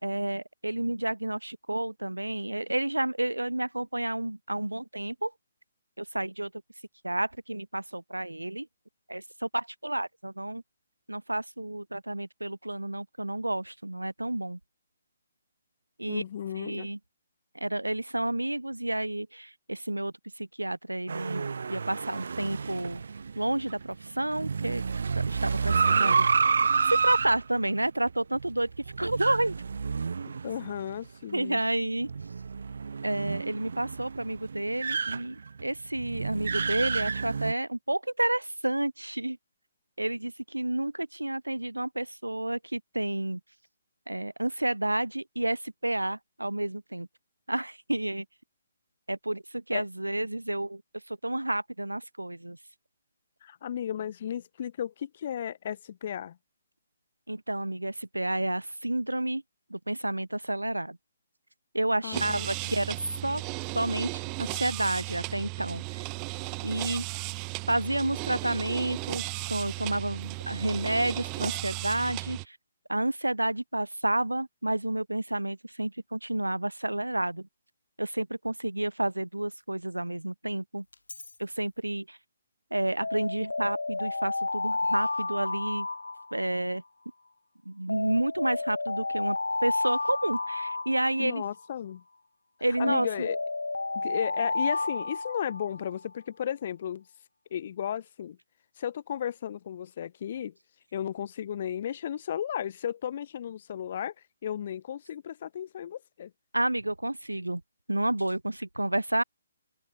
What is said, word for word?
Eh, ele me diagnosticou também. e- Ele já ele, ele me acompanha há um, há um bom tempo. Eu saí de outra psiquiatra que me passou para ele. Esses são particulares. Eu não, não faço o tratamento pelo plano, não, porque eu não gosto, não é tão bom. E Uhum. esse era, eles são amigos, e aí esse meu outro psiquiatra, ele ia passar um tempo longe da profissão, porque estava precisando se tratar também, né? Tratou tanto doido que ficou doido. Aham, E sim. aí é, ele me passou para amigo dele, e esse amigo dele, eu acho até um pouco interessante. Ele disse que nunca tinha atendido uma pessoa que tem é, ansiedade e S P A ao mesmo tempo. Aí, é por isso que É, às vezes eu, eu sou tão rápida nas coisas. amiga, mas me explica o que que é S P A? Então, amiga, S P A é a síndrome do pensamento acelerado. Eu achava que era só por conta de ansiedade até então. E fazíamos tratamento, to- tomávamos remédio para ansiedade, a ansiedade passava, mas o meu pensamento sempre continuava acelerado. Eu sempre conseguia fazer duas coisas ao mesmo tempo. Eu sempre eh, aprendi rápido e faço tudo rápido ali, eh, muito mais rápido do que uma pessoa comum. E aí ele, Nossa, ele, amiga, nossa, é- é- é- e assim, isso não é bom pra você, porque, por exemplo, s- i- igual assim, se eu tô conversando com você aqui, eu não consigo nem mexer no celular. Se eu tô mexendo no celular, eu nem consigo prestar atenção em você. ah, amiga, eu consigo. Numa boa, eu consigo conversar.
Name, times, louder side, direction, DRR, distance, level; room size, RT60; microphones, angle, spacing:
voice 1, 0.0-5.3 6.0-6.5 7.0-8.7 9.1-10.6 11.1-14.6 16.0-16.2 16.6-17.0 17.5-23.0 23.4-24.8 25.2-26.3 26.8-28.7 29.0-29.5 31.3-32.1 33.0-39.4 40.0-43.4 44.1-47.1 47.5-48.3 49.1-50.8 51.1-52.6 57.3-59.4 59.7-61.0 61.7-63.0 63.2-63.4 63.7-66.1 66.6-67.1 67.7-69.2 69.5-72.6 72.9-77.5 78.0-80.9 81.4-82.2 82.7-85.9 86.3-86.8 87.7-91.4 92.6-93.3 106.5-107.6 107.9-109.2, right 1 dB, 85° right, 3.7 m, -30 dB
voice 2, 16.1-16.9 30.3-31.6 49.7-49.8 53.4-56.4 62.0-62.5 91.2-92.0 92.8-93.4 93.9-97.0 97.5-98.4 98.8-100.5 100.9-104.1 104.4-106.3, left 9 dB, 40° left, 4.0 m, -34 dB
sound 1, 21.1-31.0 31.4-31.5 32.0-37.5, right 5 dB, 60° right, 1.0 m, -30 dB
sound 2, 62.1-72.5, right 38 dB, 25° right, 3.5 m, -35 dB
Alarm, 80.9-81.3 83.0-86.8 87.9-91.7 92.8-96.0, left 3 dB, 75° left, 2.8 m, -31 dB
open air
figure-of-eight pair, 135°, 0 cm